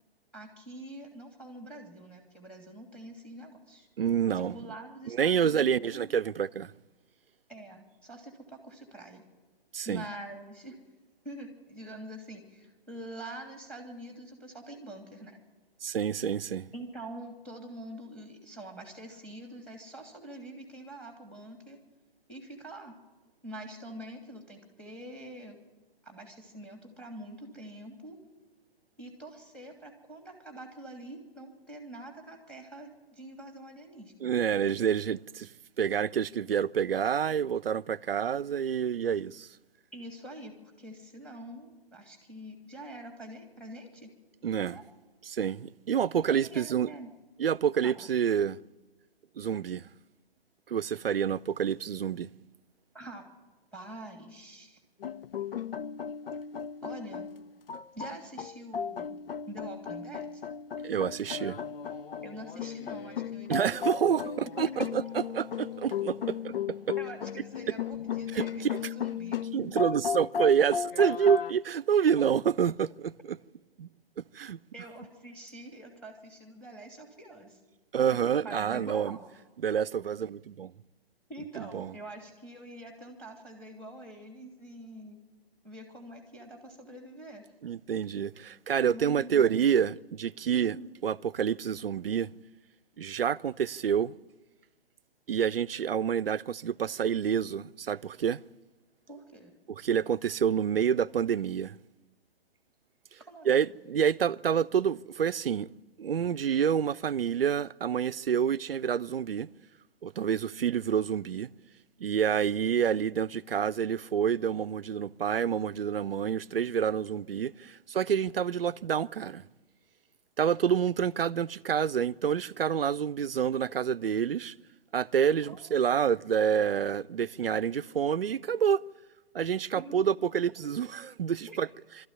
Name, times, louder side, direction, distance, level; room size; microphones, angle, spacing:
voice 1, 0.3-3.9 4.4-6.0 7.5-9.2 9.8-10.8 11.2-15.4 16.7-21.8 22.3-22.9 23.4-25.6 26.0-28.2 29.0-34.3 39.9-44.1 44.5-44.8 46.3-47.1 47.8-48.1 52.9-53.3 53.7-54.8 56.8-57.3 57.9-59.2 59.5-60.4 62.2-63.9 66.9-69.4 74.7-77.6 78.4-79.3 81.3-85.2 85.6-87.4 88.8-89.5 90.5-90.9 99.1-99.6 103.2-103.7 125.4-125.6 129.7-130.4 131.5-131.6, right 1 dB, 5° left, 2.7 m, -45 dB
voice 2, 4.0-4.6 5.1-6.7 9.7-10.0 15.8-16.7 34.2-35.5 35.8-39.5 44.4-44.8 45.2-46.9 47.4-48.6 49.4-49.9 50.7-52.3 60.8-61.6 63.5-66.5 66.9-67.0 68.3-68.4 68.7-68.8 69.5-73.4 73.8-73.9 74.2-74.6 77.9-79.2 79.6-80.7 81.6-81.9 87.6-90.8 91.0-92.3 93.0-94.1 95.3-98.4 99.7-101.8 103.4-105.7 106.0-109.5 110.0-111.5 112.0-119.4 120.4-124.5 124.9-128.8 129.3-131.7, right 8 dB, 75° right, 0.6 m, -28 dB
sound 1, 55.0-71.5, left 7 dB, 70° left, 0.7 m, -35 dB
21.0 x 13.0 x 9.6 m
figure-of-eight pair, 130°, 30 cm